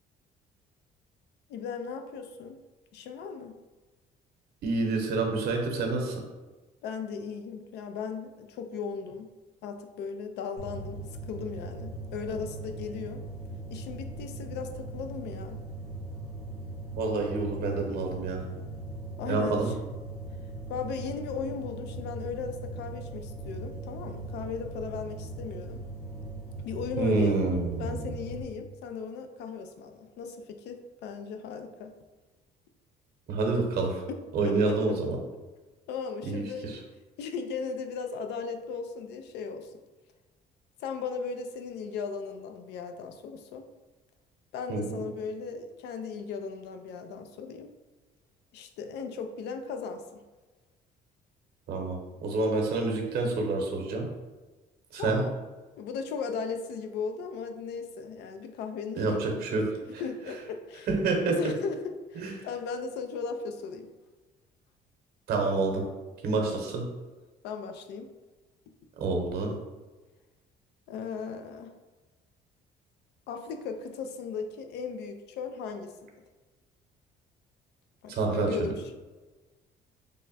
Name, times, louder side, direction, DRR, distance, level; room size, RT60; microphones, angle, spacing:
voice 1, 1.5-2.6 2.9-3.5 6.8-9.3 9.6-13.2 13.7-15.6 19.2-19.8 20.7-25.8 26.6-27.5 27.8-31.9 34.1-34.7 35.9-36.8 37.2-39.7 40.8-43.7 44.5-47.7 48.5-50.2 54.9-55.3 55.8-59.4 59.7-60.9 61.3-63.9 66.5-66.7 67.4-68.1 70.9-71.7 73.3-76.1 78.0-78.9, left 5 dB, 80° left, 6 dB, 0.4 m, -37 dB
voice 2, 4.6-6.2 16.9-18.4 19.3-19.7 27.0-28.1 33.3-34.0 34.3-35.1 36.3-36.8 44.7-45.0 51.7-54.1 54.9-55.2 59.0-60.0 60.9-61.5 62.2-62.5 65.3-65.8 66.2-66.8 69.0-69.5 78.1-78.7, right 3 dB, 70° right, 2 dB, 0.8 m, -28 dB
Empty Computer Room Ambience, 10.6-28.4, right 2 dB, 65° left, 1.3 m, -40 dB
3.5 x 2.1 x 4.0 m, 1.2 s
cardioid pair, 110°, 17 cm